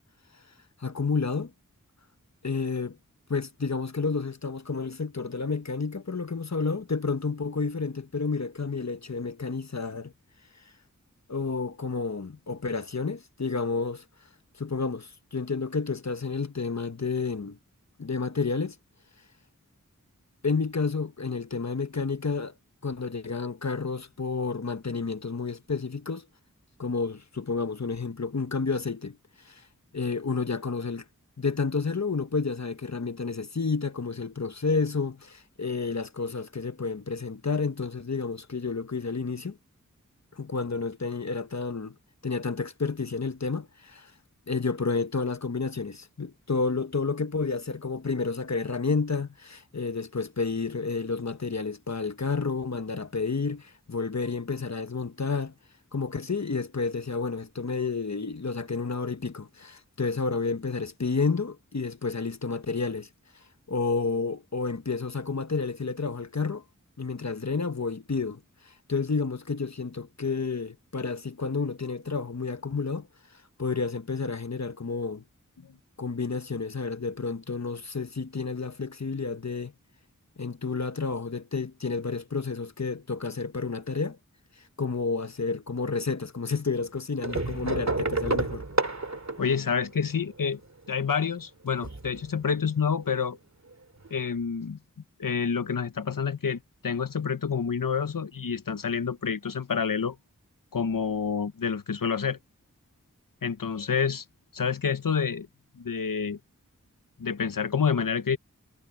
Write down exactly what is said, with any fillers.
acumulado. Eh, pues digamos que los dos estamos como en el sector de la mecánica, por lo que hemos hablado, de pronto un poco diferente, pero mira que a mí el hecho de mecanizar o como operaciones, digamos, supongamos, yo entiendo que tú estás en el tema de, de materiales. En mi caso, en el tema de mecánica, cuando llegan carros por mantenimientos muy específicos, como supongamos un ejemplo, un cambio de aceite, eh, uno ya conoce el, de tanto hacerlo, uno pues ya sabe qué herramienta necesita, cómo es el proceso, eh, las cosas que se pueden presentar. Entonces, digamos que yo lo que hice al inicio, cuando no ten- era tan, tenía tanta experticia en el tema, eh, yo probé todas las combinaciones, todo lo, todo lo que podía hacer, como primero sacar herramienta, eh, después pedir eh, los materiales para el carro, mandar a pedir, volver y empezar a desmontar, como que sí, y después decía, bueno, esto me y lo saqué en una hora y pico, entonces ahora voy a empezar es pidiendo y después alisto materiales, o, o empiezo, saco materiales y le trabajo al carro, y mientras drena voy y pido. Entonces digamos que yo siento que para así cuando uno tiene trabajo muy acumulado, podrías empezar a generar como combinaciones. A ver, de pronto no sé si tienes la flexibilidad de, en tu la trabajo de te, tienes varios procesos que toca hacer para una tarea, como hacer como recetas, como si estuvieras cocinando, como mirar qué te sale mejor. Oye, ¿sabes que sí? Eh, hay varios, bueno, de hecho este proyecto es nuevo, pero em, eh, lo que nos está pasando es que tengo este proyecto como muy novedoso y están saliendo proyectos en paralelo como de los que suelo hacer. Entonces, ¿sabes que esto de, de, de pensar como de manera crítica?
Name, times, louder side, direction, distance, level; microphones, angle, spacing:
voice 1, 0.8-1.5 2.4-3.0 3.3-10.1 11.3-14.0 14.6-17.6 18.0-18.8 20.4-22.5 22.8-26.3 26.8-29.2 29.4-29.6 29.9-31.0 31.4-39.6 40.4-41.9 42.2-44.1 44.5-55.5 55.9-63.1 63.7-66.6 67.0-68.4 68.7-73.1 73.6-75.2 76.0-79.7 80.4-84.2 84.8-88.6, left 4 dB, 55° left, 1.2 m, -30 dB
sound 1, 87.2-90.5 91.7-92.5 93.7-93.8 94.0-94.1, right 2 dB, 55° right, 2.5 m, -30 dB
voice 2, 89.4-90.6 90.9-93.4 94.1-94.8 95.2-100.2 100.7-102.4 103.4-104.2 104.5-105.5 105.8-106.4 107.2-108.4, left 6 dB, 85° left, 0.9 m, -28 dB
wide cardioid pair, 40°, 32 cm